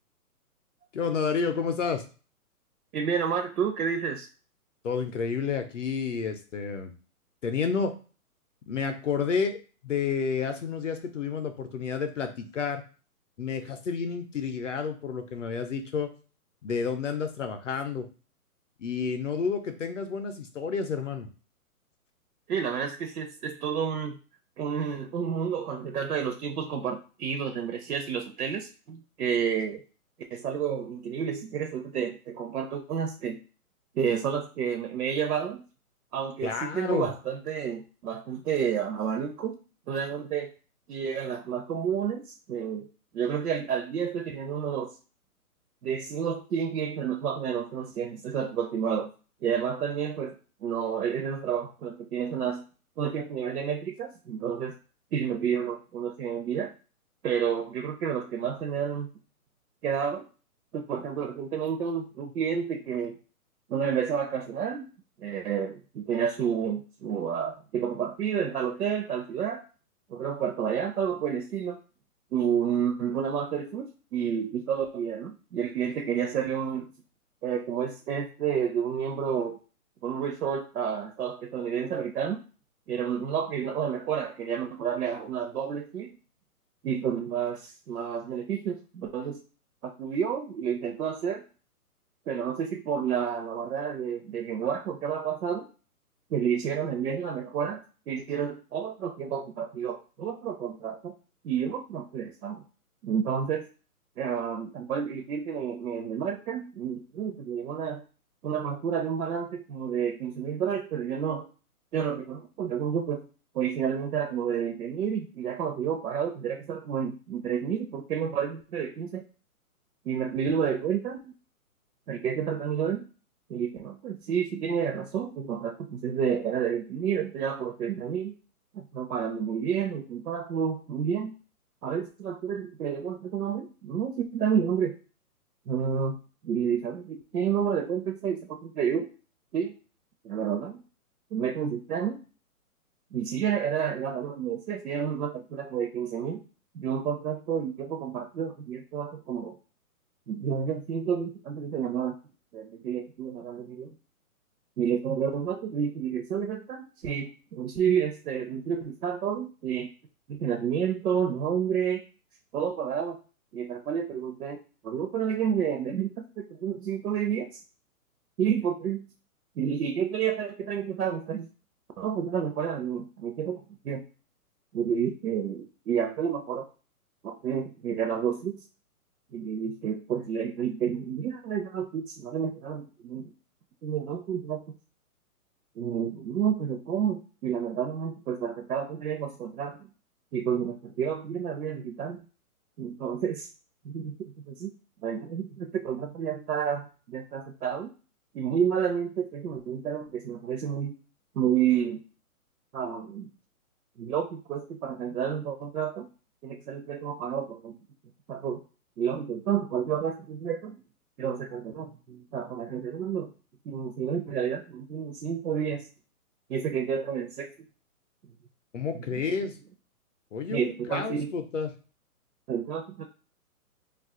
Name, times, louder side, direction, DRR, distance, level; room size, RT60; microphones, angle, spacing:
voice 1, 0.9-2.0 4.8-6.9 7.4-7.9 8.7-12.8 13.4-16.1 16.6-18.1 18.8-21.3 36.4-37.1 218.7-219.6 220.3-221.7, left 5 dB, 55° left, 7 dB, 0.6 m, -30 dB
voice 2, 2.9-4.3 22.5-24.2 24.6-29.8 30.3-33.4 33.9-35.6 36.1-39.5 39.9-40.5 40.9-42.9 43.1-44.9 45.8-49.1 49.4-52.6 53.0-54.8 55.1-56.7 57.2-59.1 59.8-60.3 60.7-63.1 63.7-64.9 65.2-69.6 70.1-71.8 72.3-76.9 77.4-79.6 80.0-82.4 82.9-86.2 86.8-89.4 89.8-91.4 92.3-95.6 96.3-97.8 98.1-101.1 101.4-102.6 103.0-103.6 104.2-108.0 108.4-111.5 111.9-113.3 113.5-119.2 120.1-121.3 122.1-123.1 123.5-128.3 128.7-131.3 131.8-134.9 135.7-136.2 136.4-139.1 139.5-139.7 140.2-140.8 141.3-142.2 143.1-146.4 146.7-149.5 150.3-152.2 152.5-153.9 154.8-159.9 160.3-162.0 162.5-163.2 163.5-167.6 168.4-169.0 169.6-171.5 172.0-173.6 173.8-174.1 174.7-176.7 177.2-178.6 179.3-183.3 183.8-184.7 185.8-189.9 190.3-192.2 192.8-193.5 193.8-194.7 195.0-197.9 198.3-201.0 201.4-202.0 202.7-203.3 204.0-206.1 206.4-207.8 208.3-208.6 209.0-210.8 211.2-213.3 213.7-215.9 216.5-217.5 219.0-219.1 220.5-221.3 222.5-223.1, right 8 dB, 75° right, 4 dB, 0.6 m, -30 dB
2.4 x 2.4 x 3.6 m, 0.36 s
hypercardioid pair, 165°, 45 cm